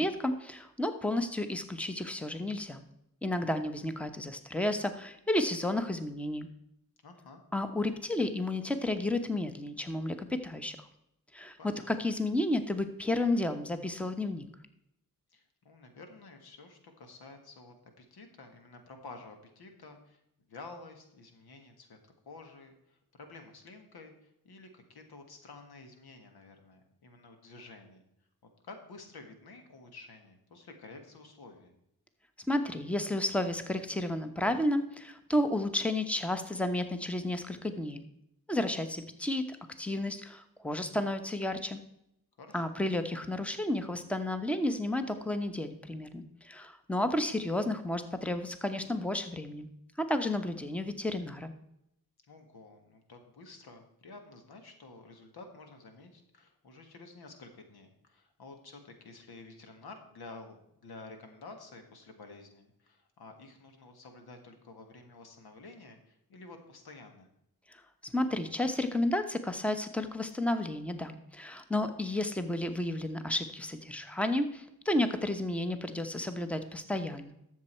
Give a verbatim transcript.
редко, но полностью исключить их все же нельзя. Иногда они возникают из-за стресса или сезонных изменений. Ага, А у рептилий иммунитет реагирует медленнее, чем у млекопитающих. Вот понятно. какие изменения ты бы первым делом записывал в дневник? Ну, наверное, все, что касается вот аппетита, именно пропажа аппетита, вялость, изменение цвета кожи, проблемы с линкой или какие-то вот странные изменения, наверное, именно в движении. Вот как быстро видны улучшения после коррекции условий? Смотри, если условия скорректированы правильно, то улучшение часто заметно через несколько дней. Возвращается аппетит, активность, кожа становится ярче. А Хорошо. при легких нарушениях восстановление занимает около недели примерно. Ну а при серьезных может потребоваться, конечно, больше времени, а также наблюдение у ветеринара. Ого, ну так быстро. Приятно знать, что результат можно заметить уже через несколько дней. А вот все-таки, если ветеринар для, л- для рекомендаций после болезни, а их нужно вот соблюдать только во время восстановления или вот постоянно? Смотри, часть рекомендаций касается только восстановления, да. Но если были выявлены ошибки в содержании, то некоторые изменения придется соблюдать постоянно.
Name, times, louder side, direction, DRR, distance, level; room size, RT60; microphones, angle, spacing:
voice 1, 0.0-2.8 3.2-6.5 7.5-10.8 11.3-11.6 11.9-14.5 32.5-38.0 38.5-41.8 42.5-49.7 50.0-51.5 68.0-77.3, left 1 dB, 5° left, 9 dB, 1.0 m, -32 dB
voice 2, 7.0-7.4 11.6-12.1 15.3-20.2 20.5-28.0 28.6-31.7 42.4-42.8 52.3-67.3, left 3 dB, 90° left, 5 dB, 1.7 m, -51 dB
12.5 x 7.3 x 4.5 m, 0.80 s
cardioid pair, 75°, 37 cm